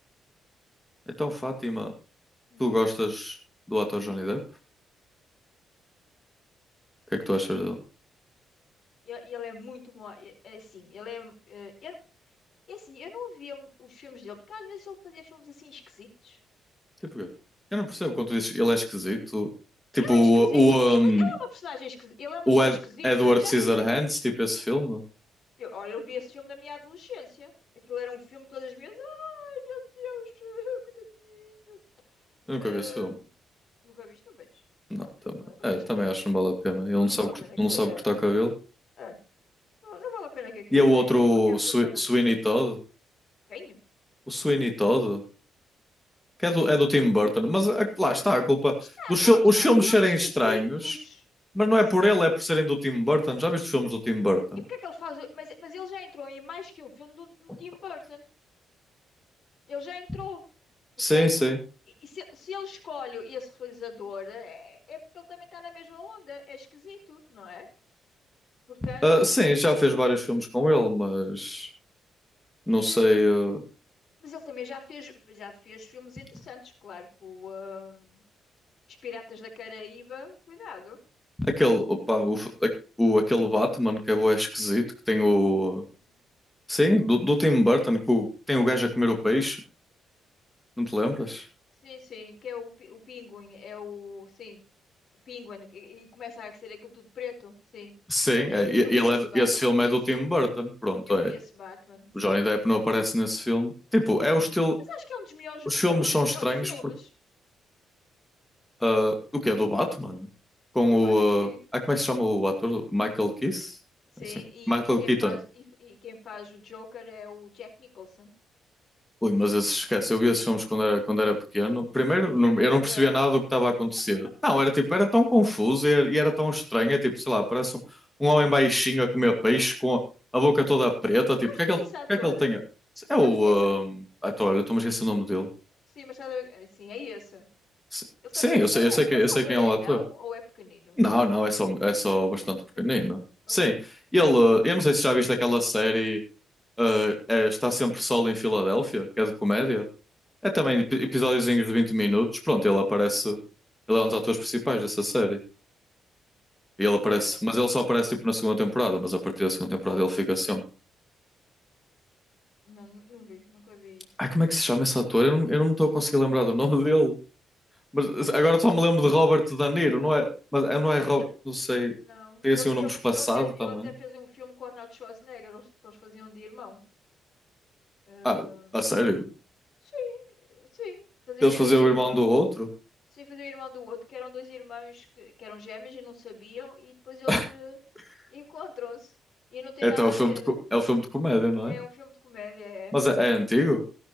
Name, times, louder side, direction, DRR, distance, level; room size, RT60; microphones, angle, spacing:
voice 1, 1.2-1.9 2.6-3.4 3.7-4.4 7.1-7.8 17.1-17.3 17.7-19.5 19.9-21.3 22.5-22.7 23.0-25.0 32.5-33.1 34.9-37.3 37.6-38.5 40.7-42.8 44.3-45.2 46.4-48.7 49.1-51.0 51.5-54.6 61.0-61.6 69.0-71.7 72.7-73.6 81.5-82.7 83.0-85.8 86.7-89.6 90.8-91.4 98.1-101.3 102.2-104.7 105.7-106.7 108.8-110.3 110.7-113.8 114.7-115.4 119.2-127.8 128.2-130.0 130.3-131.8 132.1-132.6 133.0-133.9 134.2-135.5 137.9-138.0 138.3-140.0 141.0-143.2 143.5-146.2 146.8-149.8 150.4-153.4 153.9-155.4 156.8-160.6 164.2-167.2 167.9-171.9 172.4-173.9 178.2-178.5 178.7-179.2 181.4-182.7 187.3-187.4 189.8-190.3 190.7-191.8 192.9-193.8, left 1 dB, 5° left, 2 dB, 2.2 m, -23 dB
voice 2, 9.0-12.0 12.7-16.4 20.0-24.0 25.6-27.5 27.9-31.8 32.6-33.2 33.8-34.6 35.0-36.1 36.9-38.1 39.0-39.2 39.8-42.4 43.5-43.8 46.5-46.7 48.8-51.2 54.7-58.2 59.7-60.4 61.0-61.5 62.0-67.7 68.7-69.2 72.7-73.1 74.2-78.2 78.9-81.0 91.8-94.6 95.2-97.9 98.3-100.2 101.0-102.4 104.2-104.5 104.9-107.1 110.9-111.6 114.1-118.3 122.1-123.2 129.5-129.7 131.4-132.5 133.2-133.7 135.9-137.5 138.2-138.5 138.7-141.0 142.7-143.1 143.5-143.8 150.5-151.2 153.2-153.4 157.0-157.4 162.7-164.1 168.1-168.6 170.9-171.2 172.0-176.8 178.1-178.8 179.8-182.3 183.1-187.8 188.3-189.1 189.5-190.5 191.6-193.4, left 6 dB, 55° left, 2 dB, 4.5 m, -41 dB
16.5 x 11.5 x 3.0 m, 0.33 s
cardioid pair, 90°, 0 cm